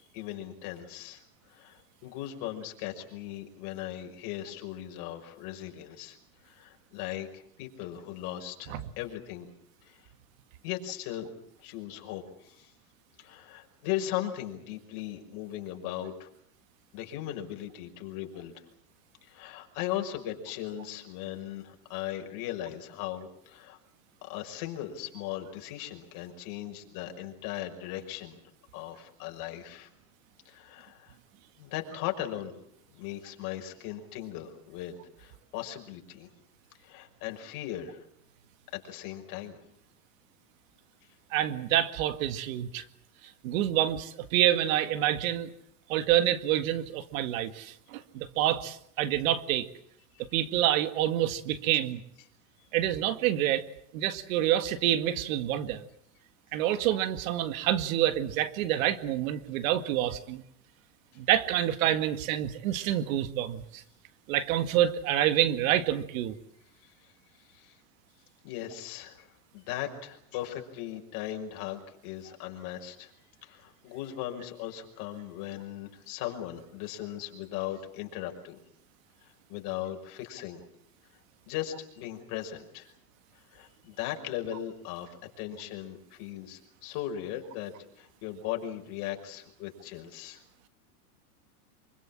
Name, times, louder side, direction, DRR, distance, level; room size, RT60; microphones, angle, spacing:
voice 1, 0.1-1.2 1.5-6.2 6.4-9.5 9.9-10.0 10.6-11.3 11.6-12.7 13.2-16.3 16.9-18.6 19.2-23.8 24.2-28.4 28.7-29.9 30.4-31.2 31.6-32.5 32.9-36.3 36.8-38.0 38.7-39.6 50.1-50.2 66.8-67.1 67.4-67.8 68.4-69.3 69.5-73.1 73.4-78.6 79.2-80.6 81.5-82.9 83.3-85.1 85.4-90.4, left 12 dB, 50° left, 3 dB, 5.9 m, -38 dB
voice 2, 41.3-42.8 43.4-45.5 45.9-49.7 50.2-52.0 52.7-53.6 53.9-55.8 56.5-60.4 61.2-63.8 64.3-66.4, right 12 dB, 60° right, 11 dB, 2.0 m, -27 dB
26.0 x 24.5 x 7.5 m, 0.69 s
supercardioid pair, 135°, 45 cm